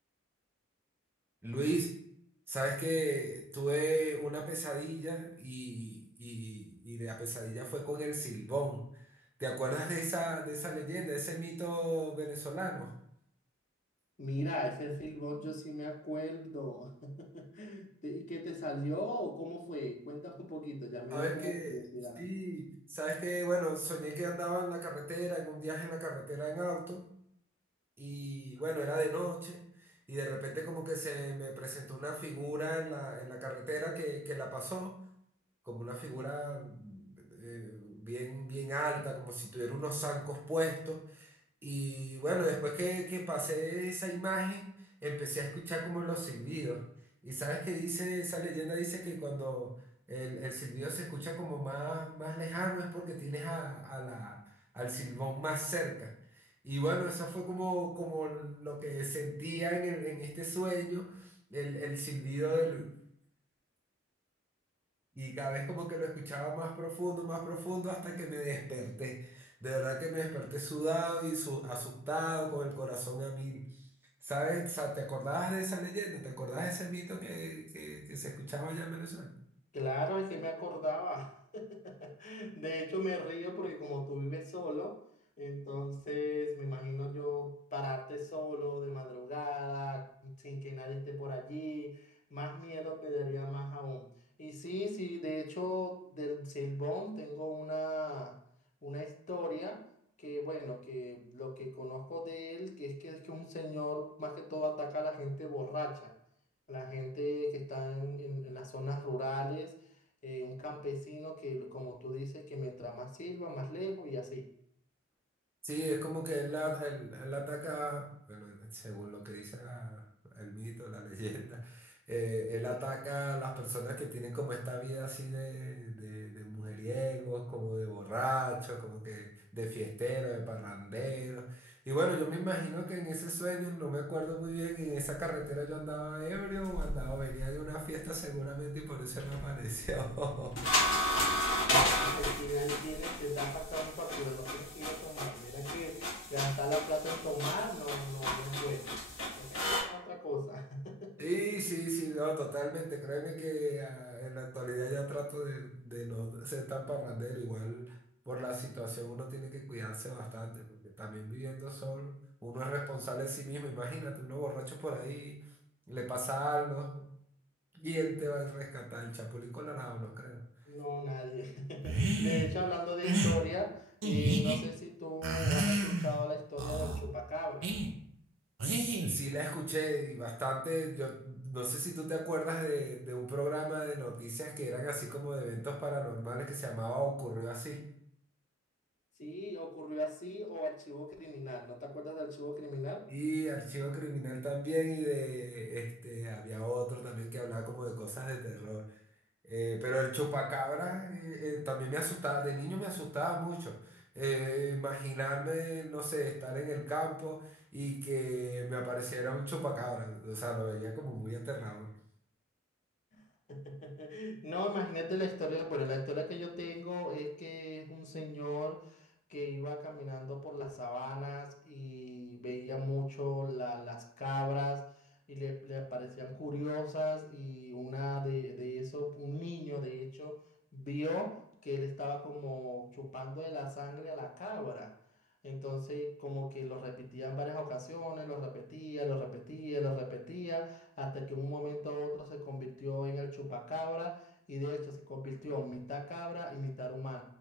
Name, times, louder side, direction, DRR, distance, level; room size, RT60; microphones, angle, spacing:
voice 1, 1.4-1.9 2.5-8.8 9.4-12.9 21.1-21.8 22.2-27.0 28.0-29.7 30.1-34.9 35.7-41.3 41.6-44.7 45.0-46.8 47.2-49.7 50.1-54.4 54.7-56.1 56.6-62.9 65.1-73.6 74.2-79.3 115.6-120.0 120.4-140.5 151.2-158.0 158.3-162.1 162.4-165.4 165.9-167.1 167.7-170.4 178.6-187.9 193.1-198.8 199.4-211.9, right 1 dB, 10° right, 1 dB, 0.5 m, -37 dB
voice 2, 14.2-22.2 79.7-85.0 85.4-94.1 94.4-98.4 98.8-99.8 100.2-106.1 106.7-109.7 110.2-114.5 141.7-149.0 149.4-151.4 170.7-177.7 189.2-193.0 213.5-219.0 219.3-224.8 225.3-230.4 230.7-234.9 235.4-244.2 244.5-247.2, left 1 dB, 40° left, 2 dB, 0.5 m, -38 dB
sound 1, 136.5-137.9 139.1-149.8, left 1 dB, 80° left, 1.2 m, -34 dB
sound 2, 171.8-172.5 173.0-173.4 174.0-174.6 175.2-176.2 176.6-177.0 177.6-177.9 178.6-179.2, right 2 dB, 75° right, 0.5 m, -31 dB
4.6 x 2.4 x 3.0 m, 0.70 s
head